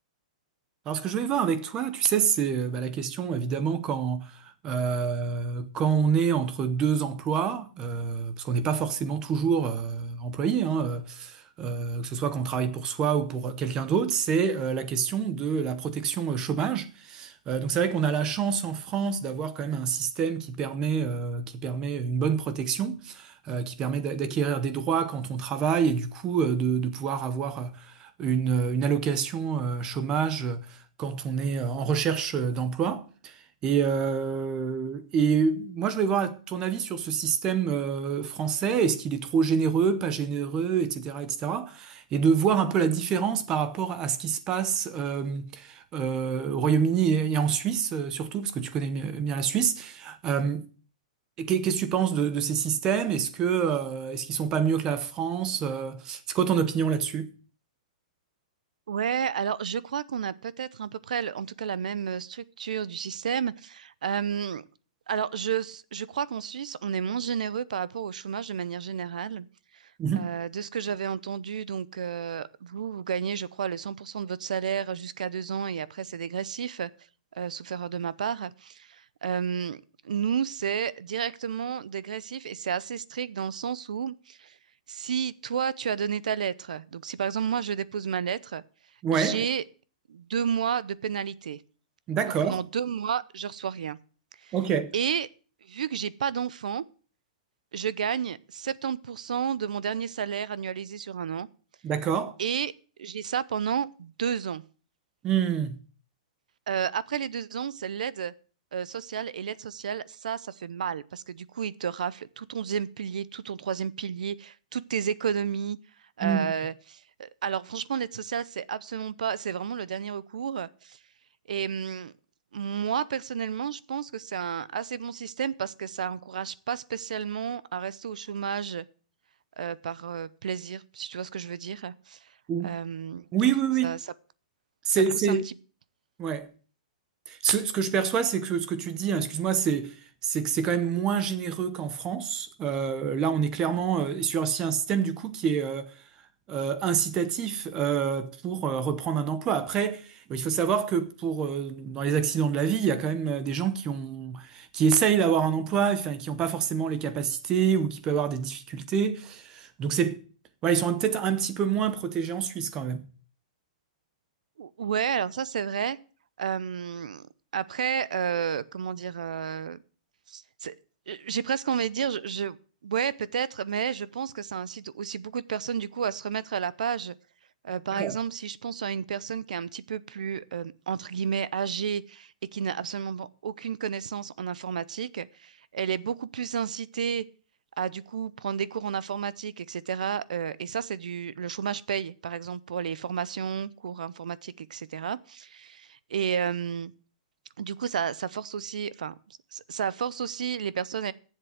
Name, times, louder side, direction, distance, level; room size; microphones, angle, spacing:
voice 1, 0.9-50.7 51.4-57.3 70.0-70.3 89.0-89.5 92.1-92.6 94.5-94.9 101.8-102.3 105.2-105.8 116.2-116.5 132.5-132.8 133.3-133.9 134.8-135.4 136.2-136.5 137.3-140.0 140.2-145.9 146.5-160.2 160.6-163.0 177.9-178.2, right 7 dB, 15° right, 0.7 m, -27 dB
voice 2, 58.9-64.6 65.1-69.5 70.2-76.9 77.3-84.5 84.9-88.6 89.1-89.6 90.1-91.6 92.4-94.0 94.4-94.5 94.9-95.3 95.7-96.8 97.7-101.5 102.4-102.7 103.0-104.6 106.7-108.3 108.7-115.8 116.2-121.0 121.5-122.1 122.5-128.9 129.6-132.2 132.6-133.3 133.8-134.0 134.9-135.4 164.6-166.0 166.4-167.3 167.5-169.8 170.3-170.7 171.1-172.6 172.8-177.1 177.6-187.2 187.8-196.9 197.6-199.1 199.5-201.1, right 8 dB, 85° right, 0.7 m, -31 dB
11.0 x 7.5 x 7.8 m
hypercardioid pair, 180°, 4 cm